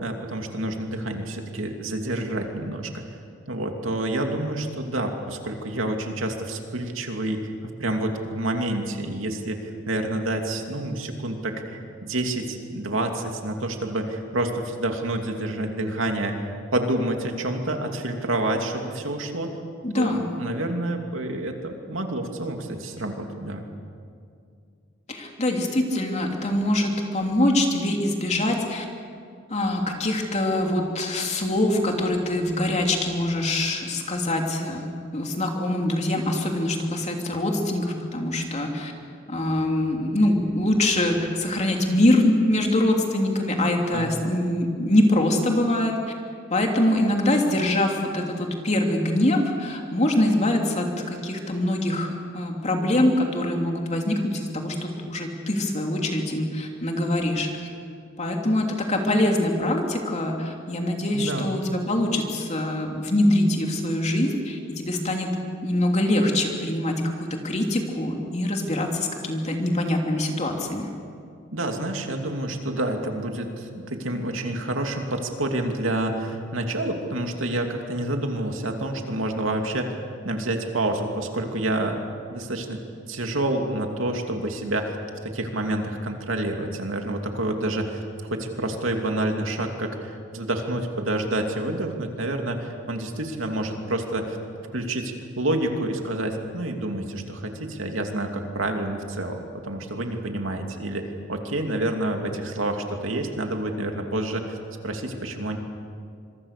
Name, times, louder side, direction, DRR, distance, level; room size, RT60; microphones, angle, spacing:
voice 1, 0.0-3.0 3.5-7.5 7.8-16.4 16.7-19.5 19.9-23.7 43.9-44.1 61.1-61.5 71.5-79.9 80.2-82.0 82.3-85.0 85.2-88.0 88.3-94.4 94.7-104.6 104.8-105.6, right 1 dB, 80° right, 3 dB, 2.7 m, -28 dB
voice 2, 19.8-20.3 25.1-28.8 29.5-38.9 39.3-45.9 46.5-57.6 58.2-65.4 65.6-70.9, left 1 dB, 35° left, 2 dB, 3.2 m, -24 dB
26.0 x 23.5 x 6.8 m, 2.3 s
head